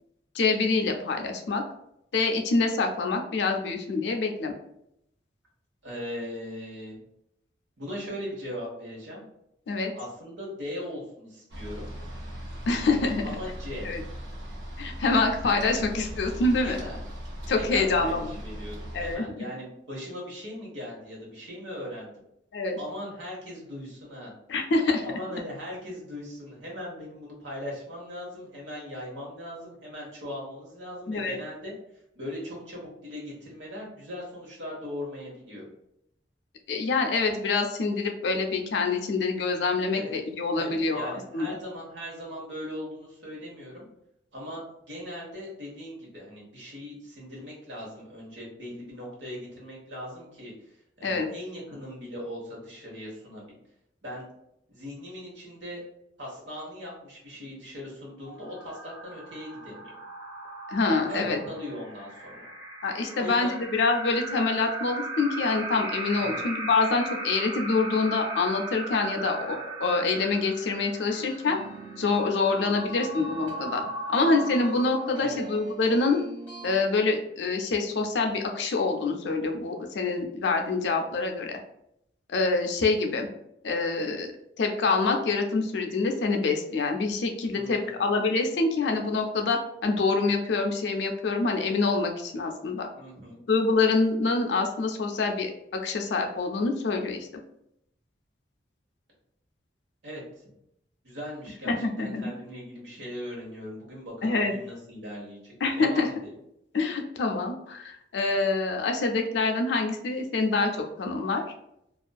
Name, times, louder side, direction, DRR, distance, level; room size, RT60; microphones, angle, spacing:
voice 1, 0.3-1.6 2.1-4.5 9.7-9.9 12.7-13.4 13.8-14.0 14.8-16.8 17.5-18.3 18.9-19.3 22.5-22.8 24.5-25.0 31.1-31.4 36.7-41.6 51.0-51.3 60.7-61.4 62.8-71.6 72.0-73.8 74.1-76.2 76.6-81.5 82.3-83.3 83.6-84.3 84.6-92.9 93.5-97.2 101.7-102.3 104.2-104.5 105.6-106.1 106.7-111.4, left 3 dB, 70° left, 3 dB, 0.4 m, -26 dB
voice 2, 5.8-7.0 7.8-9.2 9.9-11.9 13.2-13.9 16.6-17.0 17.6-22.2 22.8-24.3 25.0-31.7 32.1-35.6 39.9-40.1 40.5-43.9 44.3-44.6 44.9-50.5 51.0-53.6 54.0-54.3 54.7-55.8 56.2-60.0 61.1-62.4 63.2-63.6 66.2-66.4 75.2-75.4 87.5-88.0 93.0-93.4 100.0-100.2 101.0-106.2, left 1 dB, 85° right, -3 dB, 1.1 m, -39 dB
sound 1, 11.5-19.2, equal, 70° right, 0.6 m, -39 dB
sound 2, 58.3-75.6, right 2 dB, 20° right, 0.6 m, -38 dB
sound 3, 71.0-76.8, right 4 dB, 10° left, 0.8 m, -43 dB
2.5 x 2.3 x 2.3 m, 0.77 s
head